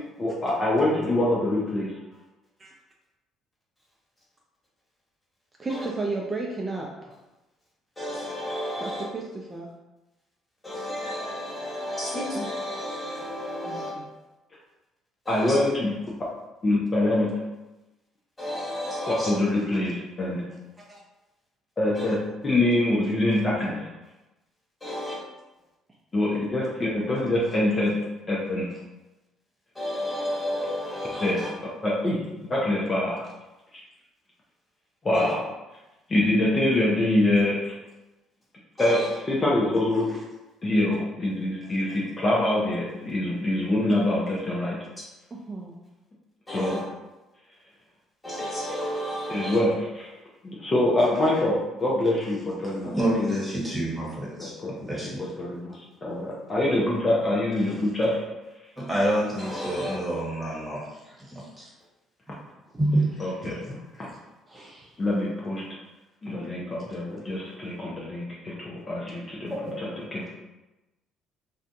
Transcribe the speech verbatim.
well, I went to do one of the replays. Christopher, you're breaking up. Pastor Christopher. I went to um, what's on the replay, and uh, the name was using darkness. So it just came, the person just entered and said, uh, darkness, wow. Wow. You see, the things we are doing here, uh, Satan is also here. You see, Clubhouse here is is roaming about left and right. So, it's well. So, uh, Michael, God bless you for joining us. God bless you too, Prophet. God bless you for joining us. Uh, are you in the group chat? Are you in the group chat? I don't think so. No, no, no. Not. Okay. Let me post the link up there. Just click on the link. It will add you to the group chat, okay?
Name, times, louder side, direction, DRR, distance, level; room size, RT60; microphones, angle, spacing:
voice 1, 0.2-1.9 15.3-15.9 16.6-17.3 19.1-20.4 21.8-22.2 22.4-23.9 26.1-27.9 28.3-28.7 31.2-31.4 31.8-32.2 32.5-33.2 35.0-35.4 36.1-37.6 38.8-40.2 40.6-44.8 46.5-46.8 49.3-50.2 50.4-53.3 54.4-54.9 55.2-58.1 63.2-64.1 65.0-65.7 66.2-70.2, left 1 dB, 35° left, -5 dB, 0.6 m, -25 dB
voice 2, 5.6-6.9 8.8-9.7 13.7-14.1 20.9-21.0 40.1-40.2 41.6-41.7 45.3-45.8 51.0-51.1 57.6-57.8 60.9-61.7 62.7-62.8 63.4-63.7 64.5-65.0, right 3 dB, 25° right, -2 dB, 0.4 m, -35 dB
voice 3, 8.0-9.0 10.6-13.9 15.2-15.6 18.4-19.3 21.9-22.0 24.8-25.1 29.7-31.5 35.1-35.3 38.8-39.1 46.5-46.8 48.2-49.6 59.4-60.0, left 1 dB, 15° left, -7 dB, 1.4 m, -32 dB
voice 4, 52.9-54.5 54.9-55.3 58.8-60.8 61.3-61.6 62.8-63.4, right 1 dB, 5° right, -6 dB, 1.2 m, -27 dB
2.5 x 2.2 x 2.5 m, 1.0 s
hypercardioid pair, 65°, 0 cm